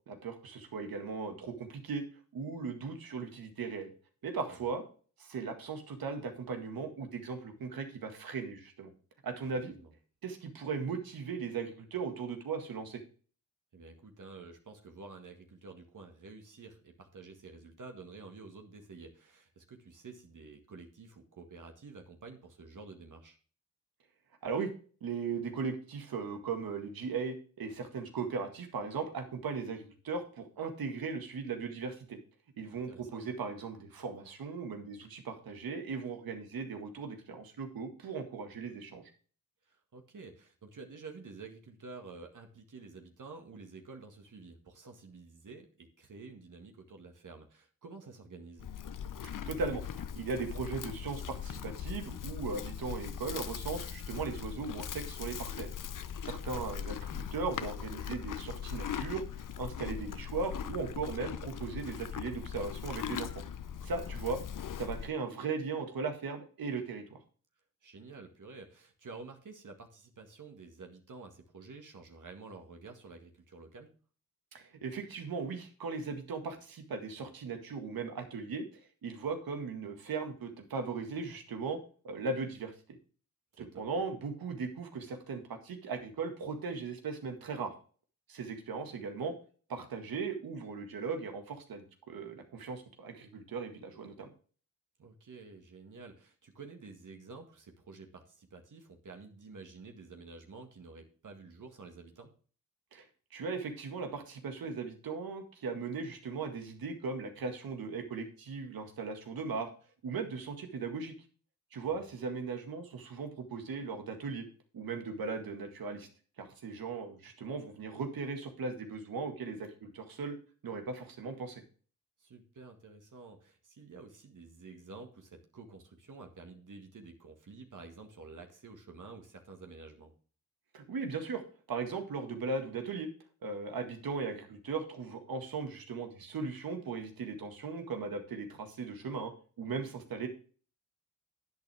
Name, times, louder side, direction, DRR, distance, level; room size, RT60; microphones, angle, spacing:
voice 1, 0.1-2.1 2.3-3.9 4.2-4.8 5.2-8.9 9.2-9.7 10.2-13.0 24.4-24.7 25.0-32.2 32.6-39.0 49.5-49.8 50.2-55.7 56.2-59.2 59.6-63.3 63.8-64.4 64.8-67.2 74.5-81.8 82.0-83.0 83.6-87.7 88.3-89.3 89.7-94.3 102.9-103.0 103.3-109.7 110.0-111.1 111.7-114.5 114.7-116.1 116.4-120.4 120.6-121.6 130.7-131.4 131.7-133.1 133.4-140.3, right 4 dB, 80° right, 6 dB, 2.0 m, -38 dB
voice 2, 13.7-23.4 32.9-33.3 39.6-48.7 56.3-56.6 64.1-64.2 67.8-74.0 83.5-83.8 95.0-102.3 111.9-112.0 122.2-130.1, right 4 dB, 60° right, 4 dB, 1.9 m, -50 dB
Livestock farm animals working animals, 48.6-65.1, left 8 dB, 65° left, 0.8 m, -40 dB
10.5 x 8.6 x 3.5 m, 0.40 s
cardioid pair, 50°, 35 cm